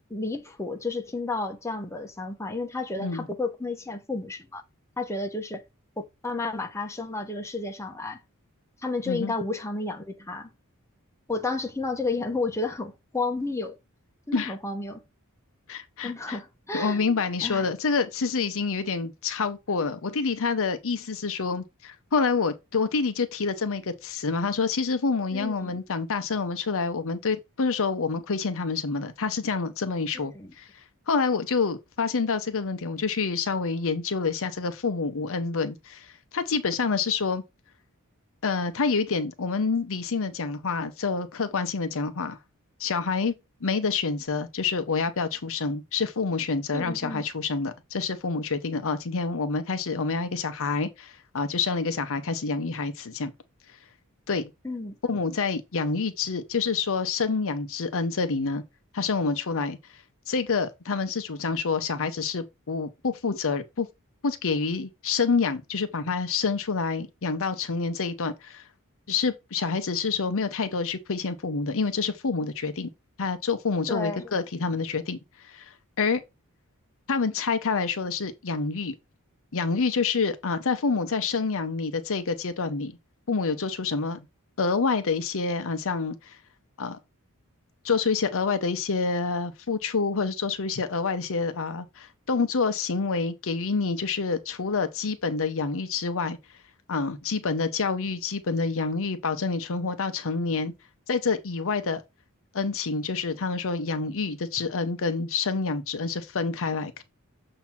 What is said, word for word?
离谱，就是听到这样的想法，因为他觉得他不会亏欠父母什么，嗯、他觉得就是我爸妈把他生到这个世界上来，他们就应该无偿的养育他。嗯、我当时听到这个言论，我觉得很荒谬，真的很荒谬，真的。我明白你说的，这个其实已经有点超过了。我弟弟他的意思是说，后来我我弟弟就提了这么一个词嘛，他说其实父母养我们长大，生我们出来，我们对不是说我们亏欠他们什么的，他是这样的这么一说。后来我就发现到这个论点，我就去稍微研究了一下这个父母无恩论。他基本上呢是说，呃，他有一点我们理性的讲的话，就客观性的讲的话，小孩没得选择，就是我要不要出生，是父母选择让小孩出生的，这是父母决定的。哦，今天我们开始，我们要一个小孩啊，就生了一个小孩，开始养育孩子，这样。对，嗯，父母在养育之，就是说生养之恩这里呢，他生我们出来，这个他们是主张说小孩子是不不负责不不给予生养，就是把他生出来养到成年这一段，是小孩子是说没有太多的去亏欠父母的，因为这是父母的决定。他做父母作为一个个体，他们的决定，而他们拆开来说的是养育，养育就是啊，在父母在生养你的这个阶段里，父母有做出什么额外的一些啊，像啊，做出一些额外的一些付出，或者是做出一些额外的一些啊动作行为，给予你就是除了基本的养育之外，啊，基本的教育、基本的养育，保证你存活到成年，在这以外的恩情，就是他们说养育的之恩跟生养之恩是分开来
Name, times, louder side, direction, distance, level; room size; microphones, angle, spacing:
voice 1, 0.1-4.6 5.0-5.6 6.0-8.2 8.8-10.5 11.3-13.7 14.3-15.0 16.0-17.1 17.4-17.7 25.3-25.8 30.1-30.5 46.7-47.3 54.6-55.0 73.9-74.3, left 3 dB, 15° left, 0.9 m, -32 dB
voice 2, 15.7-16.4 16.7-37.4 38.4-42.4 42.8-43.3 43.6-53.3 54.3-54.5 55.0-58.6 58.9-59.8 60.3-63.9 64.2-68.6 69.1-72.9 73.2-75.2 75.4-76.2 77.1-78.9 79.5-83.0 83.3-84.2 84.6-86.4 86.8-87.0 87.8-96.4 96.9-100.7 101.1-102.0 102.5-107.0, left 4 dB, 65° left, 0.8 m, -27 dB
7.2 x 2.9 x 5.8 m
head